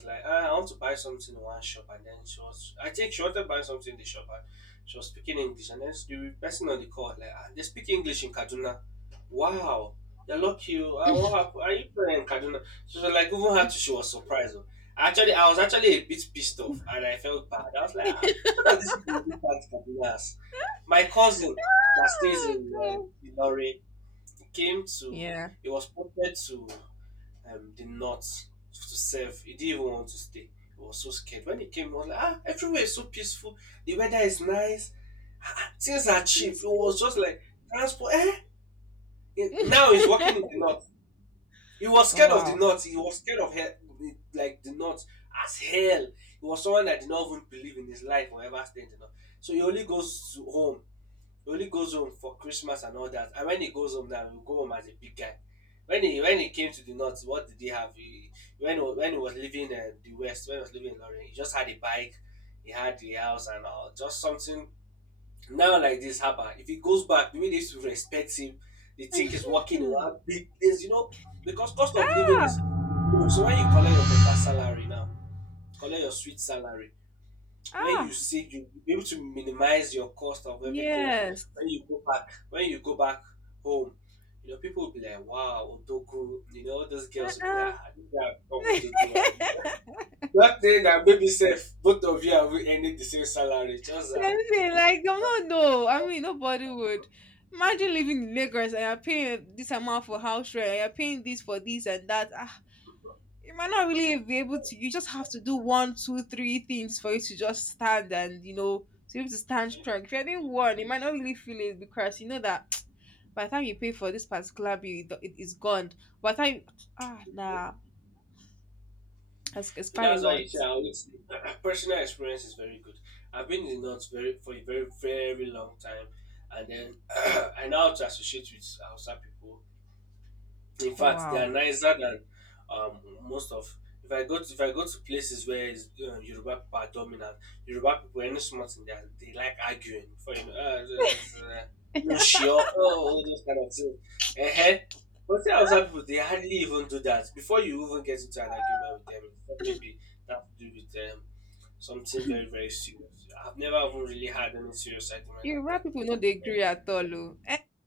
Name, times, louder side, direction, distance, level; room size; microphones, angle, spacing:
voice 1, 0.0-4.4 4.9-8.8 9.3-9.9 10.3-14.6 15.0-18.3 18.6-20.3 20.9-21.5 22.0-23.7 24.5-25.3 25.6-25.8 26.2-26.8 27.4-28.4 28.8-30.2 30.8-34.9 35.4-37.3 37.7-38.4 39.4-40.8 41.8-43.7 44.0-45.0 45.3-46.1 46.4-48.8 49.4-50.8 51.5-54.8 55.2-55.3 55.9-58.2 58.6-62.1 62.7-64.6 65.5-68.5 69.0-71.1 71.6-72.5 73.0-75.0 75.8-76.9 77.8-81.2 81.6-83.2 83.6-83.9 84.5-87.8 88.1-88.7 89.0-89.6 90.3-94.3 104.5-104.7 117.5-117.6 120.0-120.9 121.3-122.8 123.3-126.0 126.5-129.2 129.4-129.6 130.8-132.2 132.7-133.6 134.1-137.3 137.7-140.0 140.3-141.0 141.4-141.6 142.0-143.9 144.4-144.8 145.3-149.2 149.6-149.9 150.3-151.1 151.9-152.9 153.3-155.6 156.4-156.5, equal, 35° right, 2.0 m, -28 dB
voice 2, 18.0-18.6 18.9-19.2 20.5-20.8 21.6-23.1 25.1-25.5 36.4-36.9 39.5-40.3 42.1-42.6 69.1-70.1 72.0-72.5 77.7-78.1 80.6-81.4 87.2-87.7 88.6-90.0 94.1-97.1 97.5-102.6 103.4-108.8 109.1-112.8 113.4-115.9 116.2-116.6 117.0-117.7 119.5-120.4 131.0-131.4 141.0-141.3 142.1-143.0 144.2-144.7 145.6-145.8 148.5-149.0 149.6-149.8 152.2-152.4 154.4-154.5 155.4-157.6, left 1 dB, 5° left, 0.7 m, -29 dB
sound 1, 71.5-75.5, equal, 60° right, 1.8 m, -23 dB
4.0 x 2.9 x 3.8 m
head